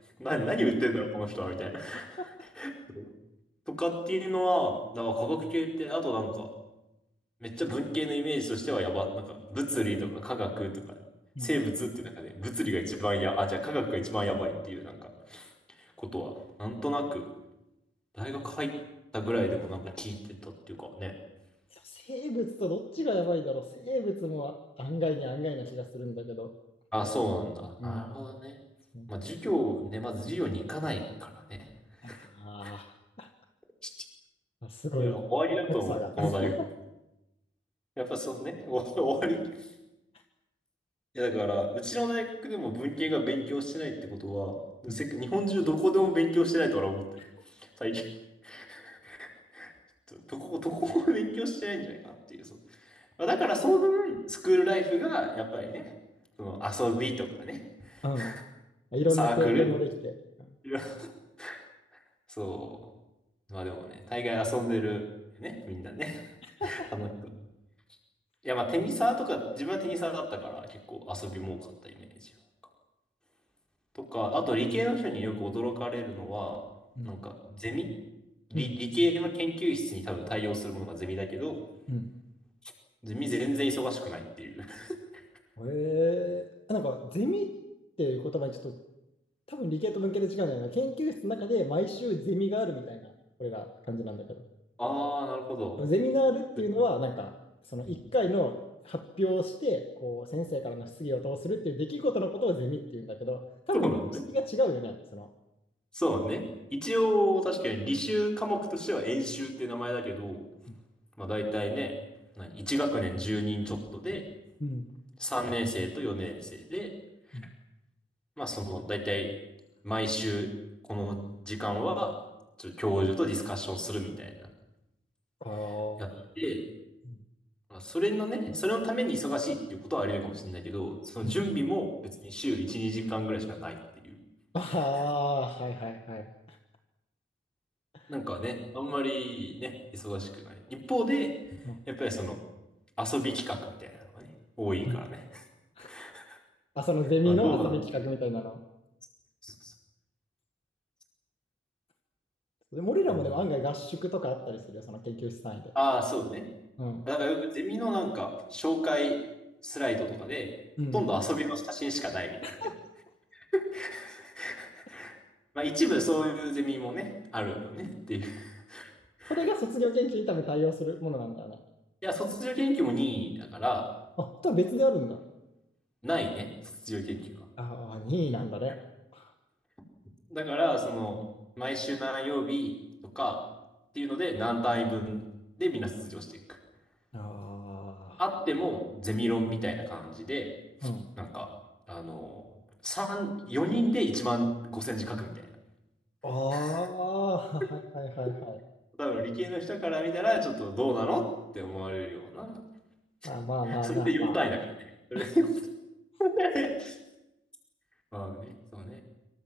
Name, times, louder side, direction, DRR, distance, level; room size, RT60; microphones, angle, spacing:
voice 1, 0.2-2.2 2.5-3.1 3.7-6.5 7.4-11.0 11.4-15.5 16.0-16.3 16.6-17.3 18.1-18.7 19.1-20.2 20.4-21.1 26.9-28.6 29.1-31.3 32.1-32.2 32.6-32.7 35.0-36.5 38.0-39.4 41.1-47.2 47.8-48.1 48.4-49.7 50.1-52.5 52.9-55.9 56.4-58.3 59.2-59.7 60.6-61.1 61.4-61.6 62.4-62.8 63.5-65.0 65.4-66.3 66.6-67.1 68.4-72.3 74.0-76.6 77.0-77.9 78.5-81.6 83.0-84.9 94.8-95.8 97.8-97.9 103.7-104.2 105.9-106.4 106.7-110.4 111.2-111.9 112.4-114.2 115.2-116.9 118.4-119.3 119.8-120.5 120.9-121.2 121.5-122.1 122.6-124.5 126.0-126.1 126.4-126.6 127.7-133.8 134.0-134.2 138.1-141.3 141.9-142.3 143.0-144.3 144.6-145.4 145.9-146.4 147.2-147.8 149.4-149.7 155.7-156.5 157.1-159.2 159.6-160.5 160.9-162.7 163.5-165.1 165.5-168.9 169.2-169.5 172.0-173.8 176.0-177.3 180.3-181.2 181.6-182.7 183.1-183.4 183.9-185.2 185.6-186.3 188.2-190.5 190.8-190.9 191.2-191.5 191.9-192.5 192.8-195.5 196.5-196.8 199.0-201.3 201.5-202.6 203.7-204.7 205.1-205.5 206.2-207.0 208.1-209.0, equal, 5° left, 1 dB, 4.8 m, -31 dB
voice 2, 1.9-2.3 11.4-11.5 21.7-26.5 27.8-28.1 28.9-29.1 32.0-33.3 34.6-35.1 35.7-36.5 44.9-45.0 58.0-58.4 58.9-60.5 66.6-66.9 77.0-77.2 78.5-78.7 81.9-82.1 85.6-87.5 88.0-88.8 89.5-93.1 93.4-94.4 95.8-97.3 97.6-98.6 98.8-103.9 104.3-105.3 110.7-110.8 114.6-114.9 117.3-117.5 125.4-126.0 127.0-127.2 131.2-131.4 134.5-136.6 137.9-138.1 141.6-141.8 144.8-145.0 145.8-145.9 146.7-148.6 152.7-155.7 156.8-157.1 160.8-161.1 162.4-162.7 169.3-171.6 174.2-175.2 177.6-178.8 179.1-179.3 187.1-188.2 190.8-191.1 196.2-198.6 203.2-204.3 205.1-205.3, left 1 dB, 30° left, 4 dB, 1.5 m, -31 dB
26.5 x 25.0 x 7.5 m, 0.92 s
head